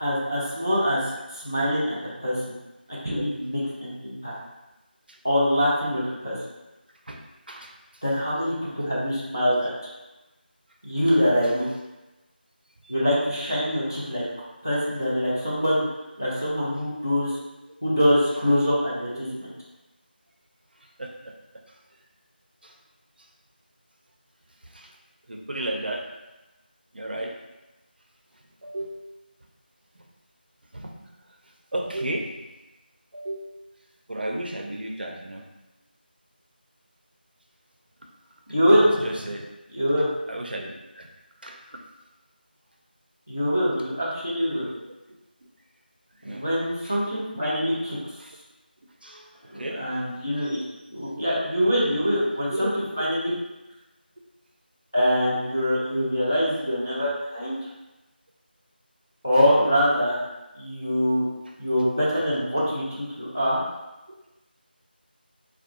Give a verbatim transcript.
as as small as smiling at the person actually makes an impact, or laughing with the person, then how many people have you smiled at? You that I know, you like to shine your teeth like person that like someone like someone who does who does close up advertisement. If you put it like that, you're right. Okay, but I wish I believed that, you know. You I will, was just said, you will, I wish I did. you will, you actually will. When something finally kicks, Okay, and you know, you- yeah, you will, you will. When something finally and you you realize you're never behind, or rather, you you're better than what you think you are,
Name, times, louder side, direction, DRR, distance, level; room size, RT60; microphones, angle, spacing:
voice 1, 0.0-2.5 2.9-4.3 5.2-6.4 8.0-9.7 10.8-11.7 12.9-14.2 14.6-15.9 16.2-17.4 17.8-19.5 38.5-39.1 39.7-40.1 43.3-44.7 46.2-47.7 49.5-50.6 50.9-52.7 53.0-53.3 54.9-57.7 59.2-60.2 60.5-61.3 61.6-63.6, equal, 20° left, -8 dB, 0.3 m, -24 dB
voice 2, 7.5-8.0 11.4-11.5 12.8-13.0 15.2-15.6 19.1-19.3 20.7-21.4 21.7-21.8 22.6-22.8 23.2-23.3 24.6-25.0 25.3-26.1 26.9-27.4 28.3-29.1 30.0-30.1 30.7-30.9 31.2-32.3 33.1-33.6 34.1-35.5 38.8-39.4 40.3-41.1 41.4-41.8 44.4-44.8 45.4-45.5 46.2-46.5 46.8-47.0 47.3-47.7 48.2-48.3 49.0-49.8 50.4-50.7 51.1-51.4 51.9-52.2 52.5-53.1 55.9-56.0 64.1-64.2, right 1 dB, 65° right, 1 dB, 0.4 m, -35 dB
2.6 x 2.2 x 2.4 m, 1.0 s
figure-of-eight pair, 180°, 6 cm